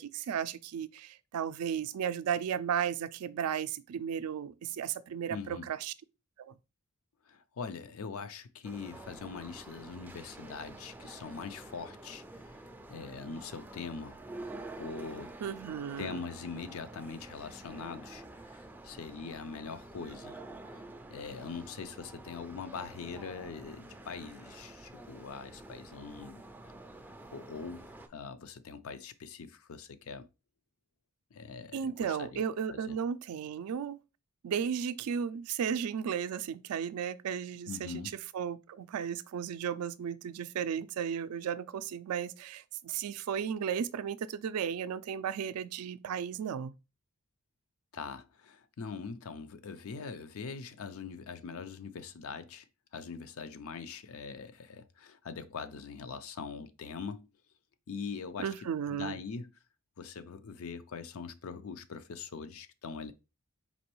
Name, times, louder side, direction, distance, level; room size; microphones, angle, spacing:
voice 1, 0.0-5.9 6.4-6.5 15.4-16.2 31.7-34.0 34.4-46.7 58.4-59.2, right 8 dB, 85° right, 0.3 m, -35 dB
voice 2, 5.3-5.7 7.3-14.2 14.8-15.4 16.0-20.4 20.7-20.8 21.1-26.4 27.3-30.3 31.3-32.4 32.7-33.0 37.7-38.2 47.9-52.7 52.9-57.3 57.9-58.5 58.8-59.5 60.0-63.1, left 5 dB, 70° left, 0.5 m, -42 dB
sound 1, 8.6-28.1, right 2 dB, 10° right, 0.3 m, -48 dB
4.2 x 3.0 x 3.0 m
head